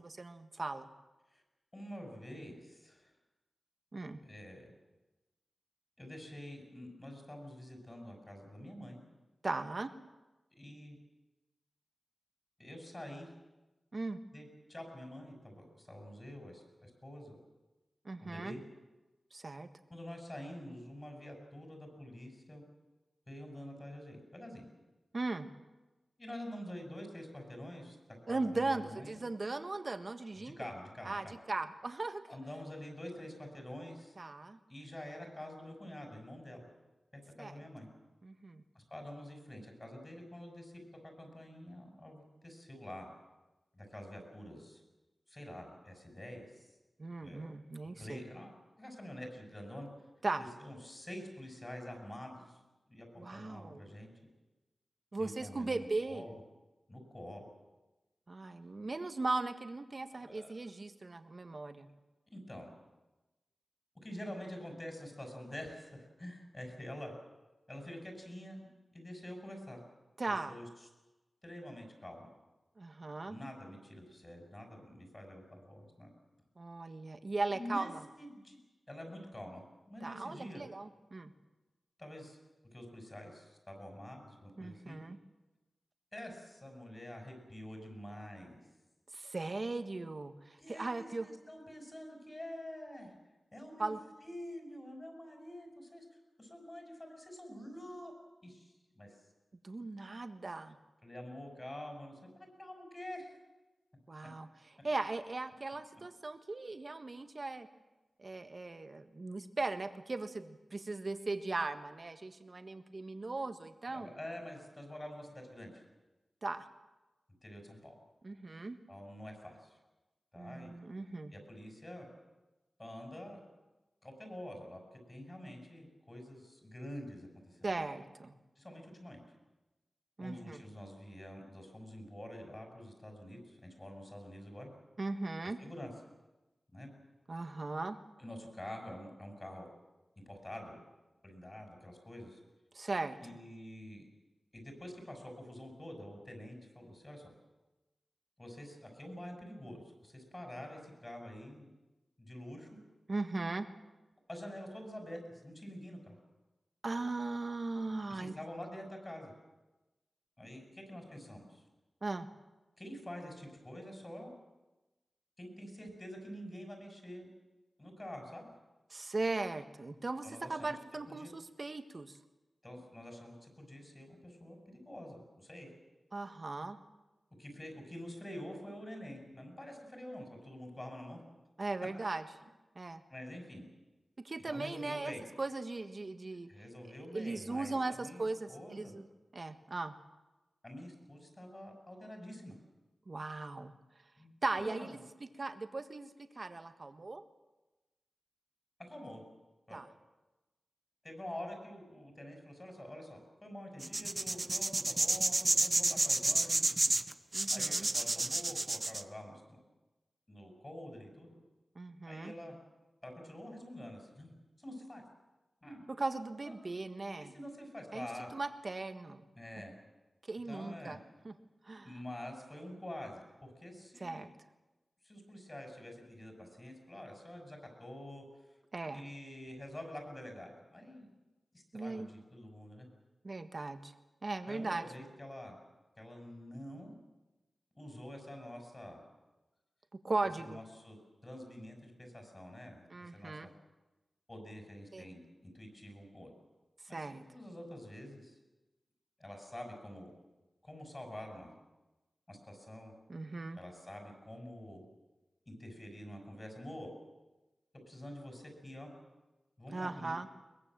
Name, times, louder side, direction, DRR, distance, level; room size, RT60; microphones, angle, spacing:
voice 1, 0.2-0.9 3.9-4.2 9.4-9.9 13.9-14.2 18.0-18.5 19.3-19.7 25.1-25.5 28.3-30.7 31.0-32.2 34.2-34.6 37.4-37.6 38.2-38.6 47.0-48.2 50.2-50.5 53.2-53.8 55.1-56.2 58.3-61.9 70.2-70.5 72.8-73.4 76.6-78.0 80.0-81.3 84.6-85.2 89.1-91.3 93.8-94.0 99.6-100.8 104.1-104.5 104.8-107.7 108.2-114.1 116.4-116.7 118.2-118.8 120.3-121.3 127.6-128.3 130.2-130.6 135.0-135.6 137.3-138.0 142.7-143.2 153.1-153.7 156.8-158.3 162.0-162.3 168.9-172.2 176.1-176.8 181.6-182.2 182.7-183.0 184.2-185.1 185.4-186.5 187.1-189.0 189.3-189.9 193.1-193.7 194.4-196.1 196.3-197.2 199.7-199.9 207.3-207.9 211.7-212.3 216.0-217.3 217.9-219.2 220.2-221.0 221.2-221.3 221.7-221.9 224.0-224.3 228.7-229.0 231.7-232.1 233.2-233.9 234.2-234.9 240.0-240.6 242.9-243.5 244.9-245.0 246.9-247.2 253.1-253.6 259.7-260.3, right 3 dB, 45° right, 8 dB, 1.5 m, -38 dB
voice 2, 1.7-3.1 4.2-4.7 6.0-9.0 10.6-11.0 12.6-13.3 14.3-17.4 18.2-18.6 19.9-22.6 23.3-24.7 26.2-28.0 28.3-29.3 30.4-31.4 32.3-34.1 34.7-36.7 37.1-37.9 38.7-43.1 43.7-44.8 45.3-46.7 47.2-47.4 47.9-48.5 48.8-49.9 50.6-52.6 52.9-54.1 55.2-56.4 56.9-57.5 60.1-60.5 62.3-62.7 64.0-67.1 67.7-69.8 70.3-70.6 71.4-72.3 73.3-76.1 77.5-77.9 78.2-78.6 78.9-80.6 82.0-82.4 82.7-85.0 86.1-88.6 90.6-93.1 93.5-93.9 94.2-96.1 96.4-98.1 98.4-99.2 101.0-103.4 105.9-106.0 113.8-115.8 117.4-117.9 118.9-119.8 120.3-120.8 121.3-122.1 122.8-123.4 124.0-124.8 125.1-127.8 128.6-129.2 130.2-134.7 135.4-135.9 136.7-136.9 138.2-139.7 140.2-140.8 141.2-142.4 143.2-144.1 144.5-147.3 148.4-151.7 152.2-152.7 154.3-156.2 158.1-159.3 160.4-161.6 162.8-164.3 165.4-167.3 167.8-168.5 170.2-170.8 171.0-171.3 172.6-175.7 177.4-181.2 183.1-183.7 184.5-185.3 186.5-188.9 190.6-192.6 194.2-194.9 198.8-199.2 199.7-199.8 201.0-206.7 207.5-209.6 210.3-211.4 212.1-212.6 213.0-215.0 215.6-215.8 216.4-216.6 217.2-218.3 219.4-219.7 220.5-221.0 221.8-224.3 225.0-228.5 228.9-231.1 231.5-232.9 234.5-235.6 236.0-236.9 237.7-239.0 240.4-243.5 244.3-246.3 246.9-248.4 249.2-250.1 250.6-251.5 252.3-252.9 253.5-254.8 255.5-256.9 257.9-258.9 259.6-260.2, left 1 dB, 25° left, 3 dB, 6.1 m, -47 dB
sound 1, 203.8-209.0, right 2 dB, 30° right, 0.7 m, -30 dB
22.5 x 20.5 x 7.6 m, 1.1 s
wide cardioid pair, 105°, 0 cm